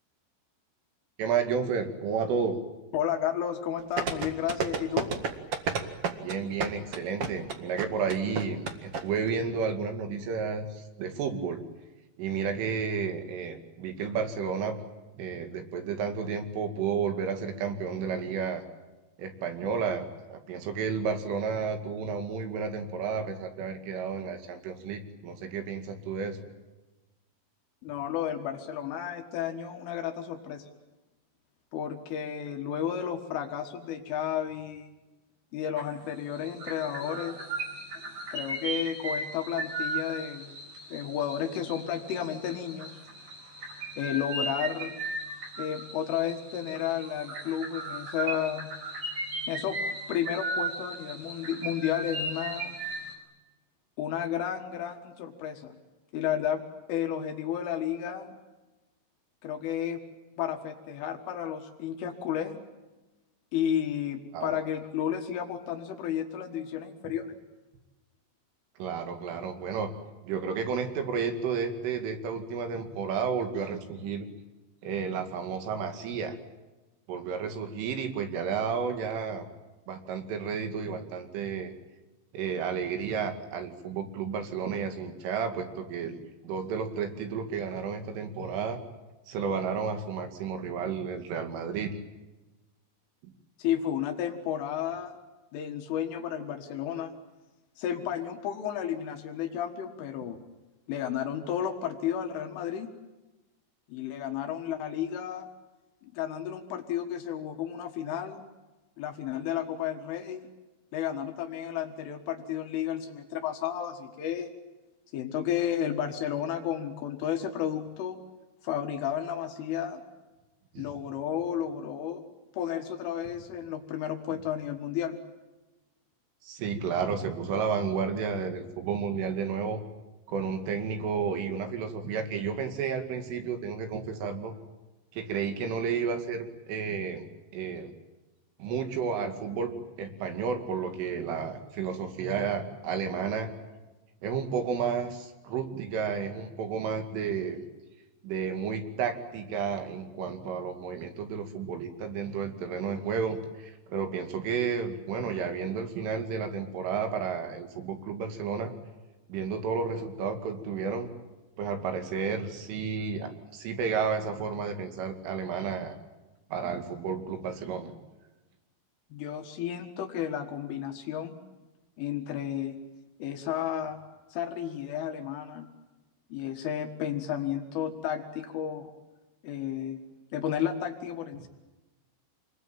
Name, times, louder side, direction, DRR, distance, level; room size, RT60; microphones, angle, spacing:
voice 1, 1.2-2.6 6.2-11.6 12.2-14.8 15.2-18.6 19.2-26.4 64.3-64.6 68.8-69.9 70.2-74.3 74.8-76.4 77.1-79.5 79.9-81.7 82.3-88.8 89.3-91.9 120.7-120.9 126.4-129.8 130.3-134.5 135.1-137.3 137.5-137.9 138.6-143.5 144.2-147.6 148.2-158.7 159.3-161.1 161.6-166.0 166.5-167.9, right 6 dB, 85° right, 6 dB, 4.9 m, -32 dB
voice 2, 2.9-5.2 27.8-30.6 31.7-34.9 35.5-37.4 38.3-40.6 40.9-42.9 44.0-45.0 45.6-48.7 49.5-49.8 50.1-52.8 54.0-55.8 56.1-56.6 56.9-58.4 59.4-60.0 60.4-62.6 63.5-67.4 93.6-95.2 95.5-97.1 97.8-100.4 100.9-102.9 103.9-105.5 106.0-108.4 109.0-110.5 110.9-114.5 115.1-118.2 118.6-120.0 120.8-122.2 122.5-125.2 169.1-171.4 172.0-172.8 173.2-174.0 174.3-175.7 176.3-178.9 179.4-180.0 180.3-181.5, left 9 dB, 85° left, 3 dB, 4.2 m, -32 dB
sound 1, 4.0-9.0 9.3-9.4, right 5 dB, 55° right, 1.5 m, -29 dB
sound 2, 35.8-36.0 36.3-53.1, right 2 dB, 40° right, 5.9 m, -36 dB
27.5 x 21.5 x 8.9 m, 1.1 s
omnidirectional pair, 5.6 m